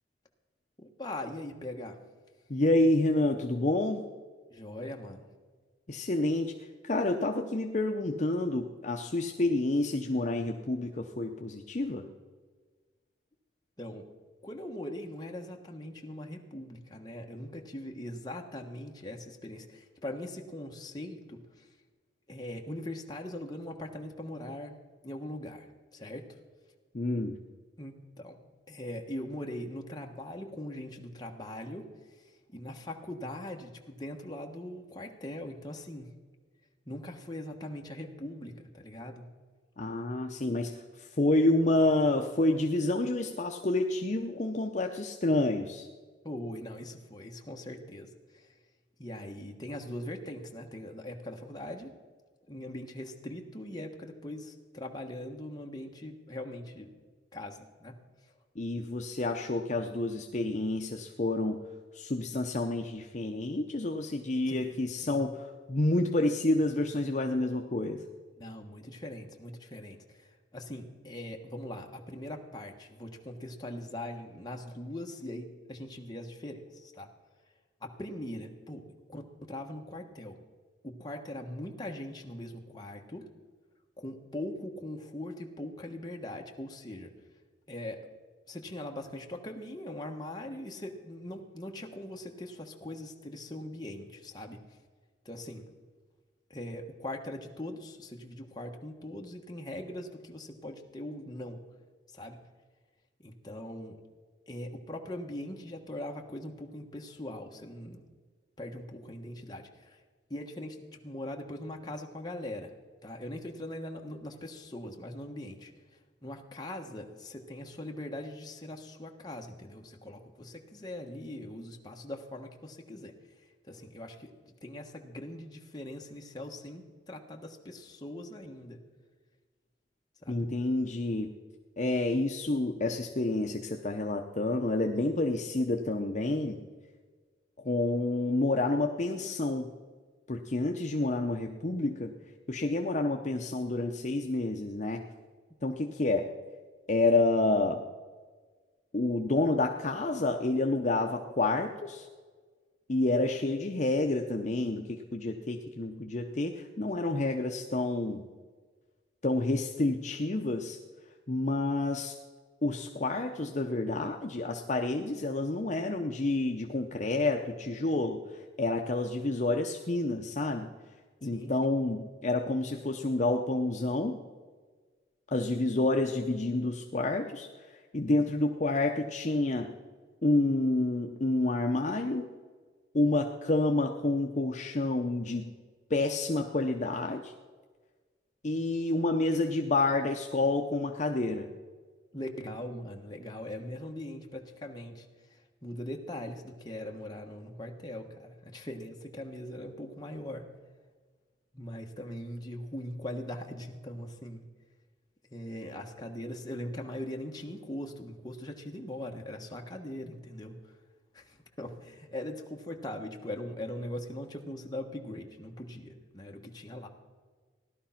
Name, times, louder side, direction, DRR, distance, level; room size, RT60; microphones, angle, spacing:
voice 1, 0.8-2.0 4.5-5.3 13.8-14.1 14.4-21.7 22.3-24.8 25.0-26.4 27.8-28.4 28.7-36.1 36.9-39.2 46.2-48.6 49.0-51.9 52.5-56.9 57.3-58.0 58.2-58.3 64.5-65.2 68.4-77.1 77.8-80.4 80.8-83.3 84.0-87.1 87.7-88.0 88.5-94.8 95.2-95.7 96.5-101.6 102.1-102.4 103.2-104.0 104.5-108.0 108.6-110.0 110.3-112.7 113.0-128.8 130.2-130.5 171.2-171.7 192.1-200.5 201.5-204.4 205.3-210.8 211.1-216.9, left 1 dB, 20° left, 1 dB, 1.3 m, -41 dB
voice 2, 2.5-4.1 5.9-12.1 26.9-27.4 39.8-45.9 58.6-61.6 61.9-68.0 130.3-131.3 131.8-136.6 137.6-139.7 140.3-142.1 142.5-145.0 145.6-146.3 146.9-147.8 148.9-152.1 152.9-158.3 159.2-160.8 161.3-162.2 162.6-170.7 171.2-174.2 175.3-179.7 180.2-182.3 182.9-185.5 185.9-187.3 188.4-191.5, left 2 dB, 40° left, 2 dB, 0.7 m, -29 dB
17.0 x 11.5 x 5.8 m, 1.4 s
head